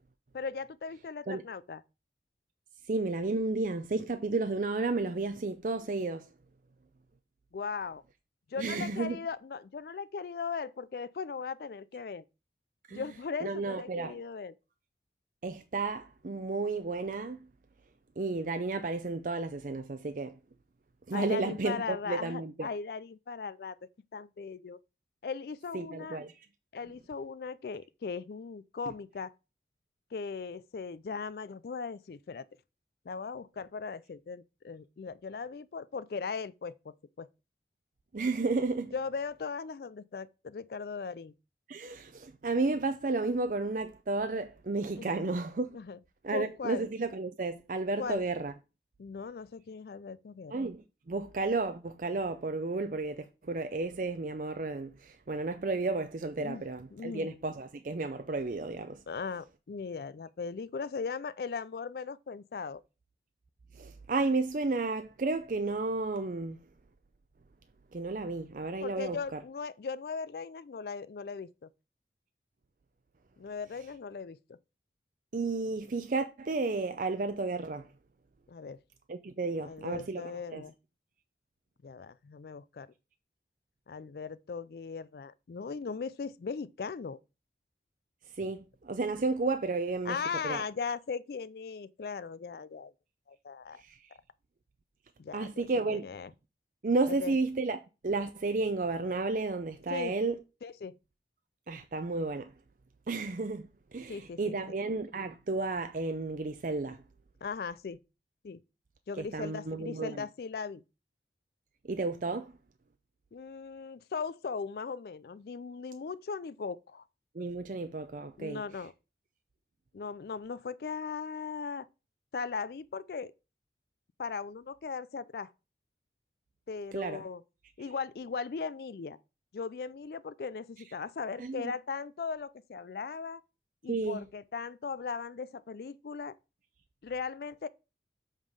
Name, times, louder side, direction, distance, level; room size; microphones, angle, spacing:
voice 1, 0.3-1.8 7.5-8.0 8.5-12.2 12.9-14.5 21.1-23.8 24.1-24.8 25.2-26.2 26.7-29.3 30.1-32.5 33.1-37.3 38.9-41.3 45.0-45.4 45.7-46.0 46.3-46.9 48.0-48.2 49.0-50.5 56.4-56.6 56.9-57.3 59.1-62.8 68.8-71.7 73.4-74.6 78.5-78.8 79.6-80.7 81.8-82.9 83.9-87.2 90.0-92.9 93.3-93.8 95.2-95.5 95.9-96.3 97.1-97.4 99.9-100.1 100.6-100.9 104.1-104.6 107.4-108.0 108.4-108.6 109.1-110.8 113.3-117.0 118.4-118.9 119.9-121.9 122.3-123.3 124.2-125.5 126.7-127.4 127.8-129.2 129.5-133.4 133.8-136.4 137.0-137.7, left 5 dB, 55° left, 0.4 m, -38 dB
voice 2, 2.9-6.3 8.6-9.2 12.9-13.0 13.4-14.1 15.4-17.4 18.2-20.4 21.1-22.7 25.7-26.3 38.1-38.9 41.7-45.8 46.2-48.5 50.5-59.0 63.7-66.6 67.9-69.2 75.3-77.9 79.1-80.6 88.3-90.2 90.4-90.6 93.8-94.0 95.3-96.1 96.8-97.8 98.0-100.4 101.7-102.5 103.1-107.0 109.2-110.2 111.9-112.5 117.3-118.6 126.9-127.2 131.4-131.6 133.9-134.2, right 3 dB, 50° right, 0.5 m, -32 dB
7.2 x 3.7 x 6.3 m
head